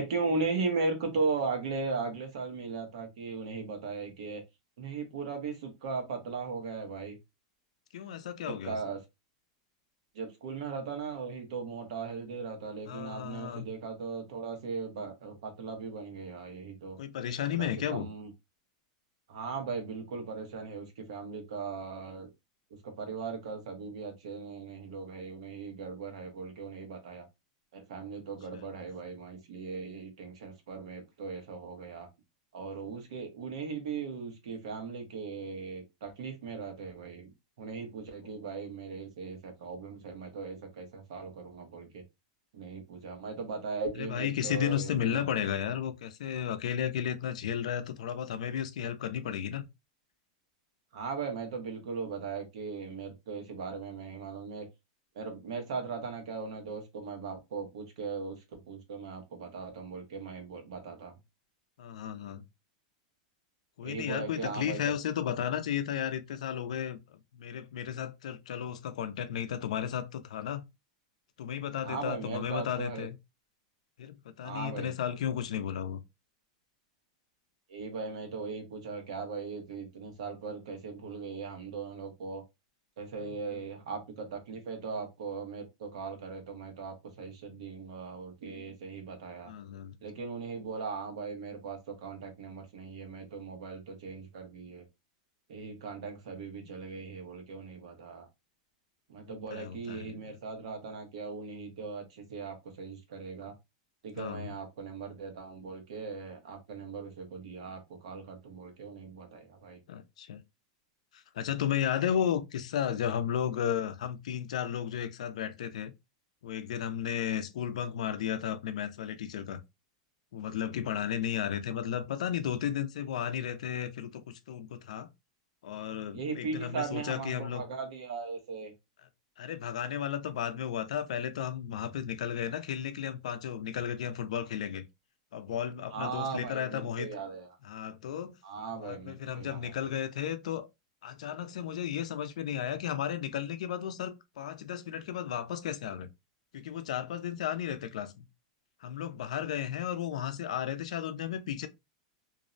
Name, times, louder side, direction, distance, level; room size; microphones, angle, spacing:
voice 1, 0.0-4.4 4.8-7.2 8.5-9.0 10.1-17.0 17.5-18.3 19.3-22.3 22.8-27.3 27.7-32.1 32.5-37.3 37.6-42.0 42.5-45.2 50.9-54.7 55.1-61.1 63.8-64.9 71.8-73.1 74.4-74.9 77.7-82.4 83.0-89.5 90.0-94.8 95.5-98.3 99.1-103.5 104.0-109.8 126.1-128.7 135.9-137.6 138.4-139.7, right 4 dB, 65° right, 0.9 m, -38 dB
voice 2, 7.9-8.8 12.9-13.7 17.0-18.1 28.5-28.7 44.0-49.7 61.8-62.4 63.8-70.6 71.4-73.2 74.0-76.0 83.3-83.4 89.5-90.0 96.6-96.7 99.3-100.1 104.2-104.5 109.9-110.4 111.1-115.9 116.4-119.6 120.3-125.1 125.6-127.6 129.4-134.8 135.3-137.1 137.6-138.4 138.8-140.7 141.0-146.1 146.5-148.3 148.8-151.7, left 9 dB, 85° left, 0.4 m, -34 dB
2.6 x 2.0 x 2.5 m
supercardioid pair, 175°, 4 cm